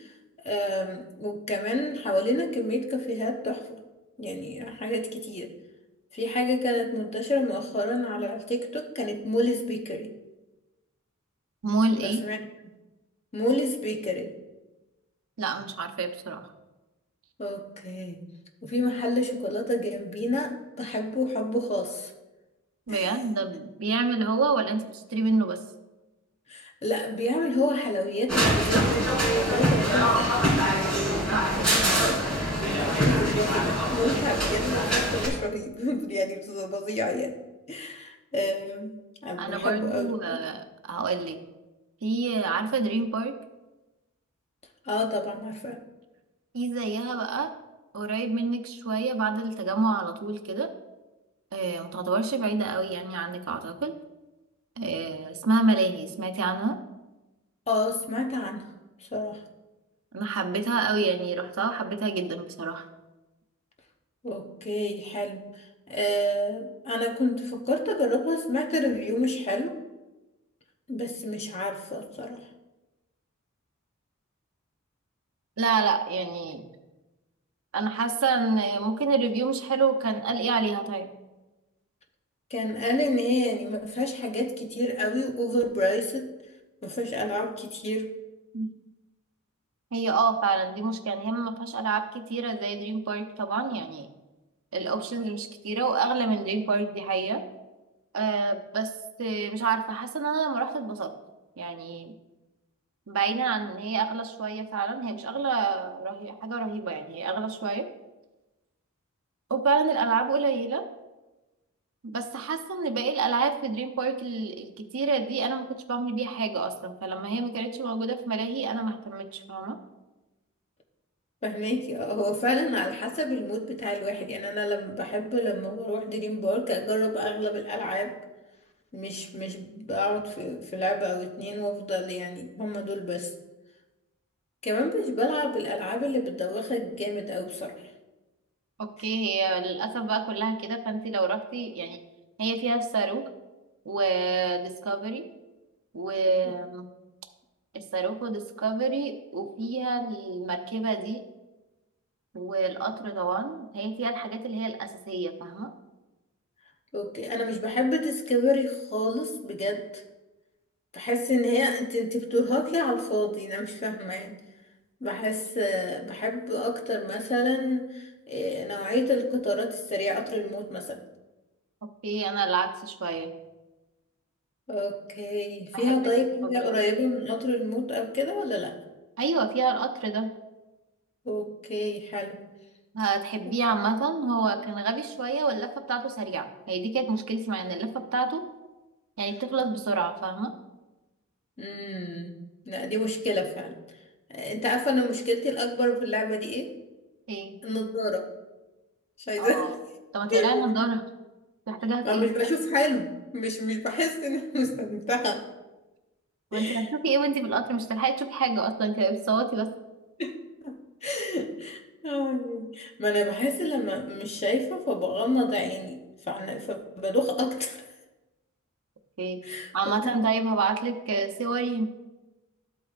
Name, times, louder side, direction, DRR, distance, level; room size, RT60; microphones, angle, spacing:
voice 1, 0.4-3.8 4.2-5.5 6.1-10.1 12.0-12.4 13.3-14.3 17.4-18.2 18.6-22.1 22.9-23.1 26.5-30.3 31.5-32.2 32.8-37.4 37.7-39.0 39.2-40.4 44.8-45.8 57.7-58.7 59.1-59.4 64.2-65.4 65.9-69.7 70.9-72.4 82.5-86.3 86.8-88.1 121.4-128.1 128.9-133.3 134.6-137.8 156.9-160.0 160.9-164.4 165.0-171.0 174.7-178.7 181.3-182.4 191.6-192.3 192.7-193.8 194.3-196.7 197.6-198.3 199.3-199.7 200.3-200.6 202.0-205.4 206.5-206.9 210.2-210.3 210.6-216.0 216.3-217.8 219.4-219.7 220.0-220.1, left 1 dB, 30° left, 4 dB, 0.8 m, -28 dB
voice 2, 11.6-12.2 15.4-16.5 22.9-25.6 31.3-31.7 39.4-41.4 42.0-43.3 46.5-47.5 47.9-50.7 51.5-53.9 54.8-56.8 60.1-62.9 75.6-76.6 77.7-81.1 88.5-88.7 89.9-94.1 94.7-97.4 98.1-98.9 99.2-101.1 101.6-102.1 103.1-107.9 109.5-110.8 112.0-119.8 138.8-142.0 142.4-143.2 143.9-145.2 145.9-146.9 147.7-151.2 152.3-155.7 172.0-173.3 175.7-176.0 176.5-176.7 179.2-180.3 182.9-188.4 189.2-190.5 197.3-197.6 199.4-199.7 200.1-201.0 201.7-202.3 206.5-209.7 219.2-219.4 219.7-221.8, right 4 dB, 80° right, 5 dB, 0.8 m, -28 dB
sound 1, 28.3-35.3, equal, 5° left, 2.8 m, -24 dB
12.5 x 8.3 x 2.5 m, 1.1 s
head